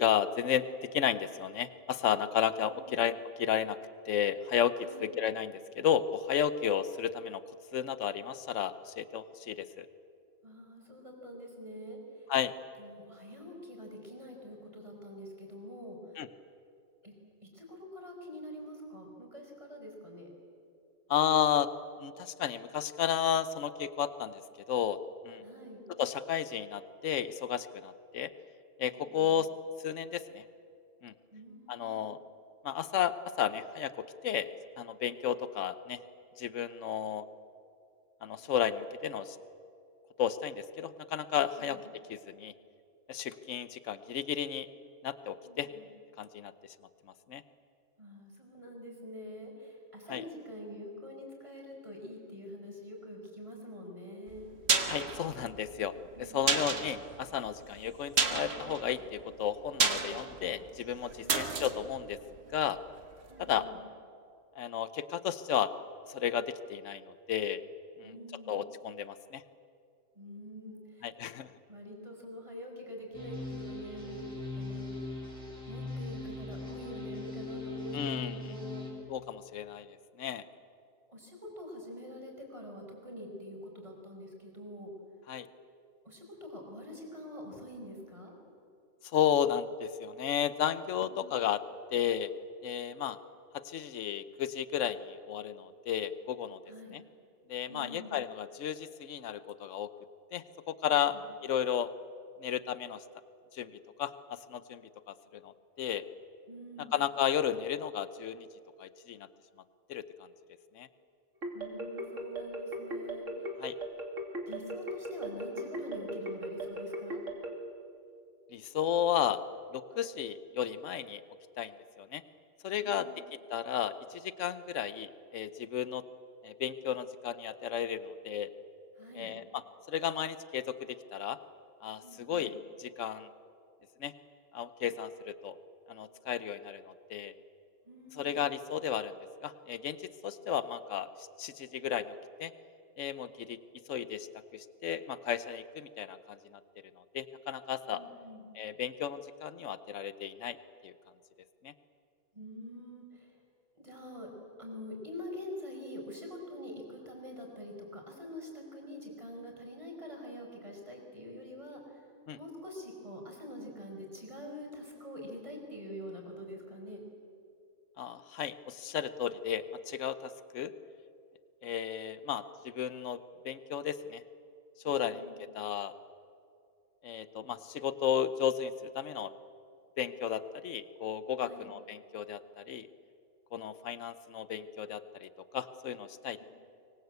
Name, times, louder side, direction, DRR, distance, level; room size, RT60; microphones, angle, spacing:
voice 1, 0.0-3.8 4.1-7.4 7.7-9.9 12.3-12.5 16.2-16.3 21.1-21.7 22.0-24.4 24.7-25.0 25.2-25.4 25.9-28.3 28.8-29.5 29.8-30.4 31.0-31.1 31.7-32.2 32.6-34.5 34.8-36.0 36.4-37.3 38.2-39.4 40.2-42.5 43.1-44.7 45.0-45.7 46.2-46.5 47.3-47.4 50.1-50.2 54.8-55.9 56.2-62.2 62.5-62.8 63.4-63.6 64.6-65.7 66.1-67.6 68.0-68.2 68.5-69.4 71.0-71.5 77.9-78.5 79.1-80.4 85.3-85.5 89.1-91.6 91.9-92.3 92.6-93.2 93.5-96.6 96.9-97.0 97.5-99.9 100.3-101.2 101.4-101.9 102.4-103.0 103.5-104.8 105.1-105.5 105.8-106.0 106.9-108.5 108.8-109.3 109.9-110.1 110.7-110.9 113.6-113.7 118.5-119.4 119.7-121.2 121.6-122.2 122.6-123.1 123.5-126.0 126.4-128.5 129.2-129.6 129.9-131.4 131.8-133.3 134.0-134.1 134.5-135.6 135.9-137.3 138.1-139.1 139.4-140.0 140.2-142.1 142.4-142.5 143.0-143.6 143.9-144.3 144.5-146.4 147.1-148.0 148.5-150.6 150.8-150.9 151.6-151.7 162.3-162.4 168.0-170.7 171.6-174.2 174.8-175.2 175.5-175.9 177.0-179.3 180.0-182.9 183.5-186.4, left 9 dB, 70° left, 14 dB, 1.2 m, -33 dB
voice 2, 2.7-3.0 4.9-5.1 10.4-12.0 12.8-16.0 17.0-17.1 17.5-20.3 25.4-25.9 28.9-29.3 31.3-32.1 41.6-41.8 45.4-45.9 48.0-54.5 56.2-56.5 61.2-61.5 63.3-63.8 68.0-68.6 70.2-71.1 71.7-75.0 75.6-78.9 81.1-84.9 86.0-88.3 91.0-91.4 96.7-97.0 97.7-98.2 106.5-106.9 111.5-113.3 114.5-117.2 122.8-123.2 129.0-129.3 132.0-132.5 137.9-138.4 147.9-148.4 152.3-153.3 153.7-154.3 154.6-161.8 162.3-167.0 174.8-175.4 181.4-181.7, left 1 dB, 25° right, 0 dB, 5.8 m, -45 dB
sound 1, 54.3-63.1 63.4-63.5, right 4 dB, 55° right, 1.8 m, -33 dB
sound 2, 73.1-78.9, left 2 dB, 5° left, 7.7 m, -40 dB
sound 3, 111.4-117.5, right 1 dB, 75° right, 3.3 m, -37 dB
25.0 x 24.5 x 8.1 m, 2.4 s
omnidirectional pair, 1.3 m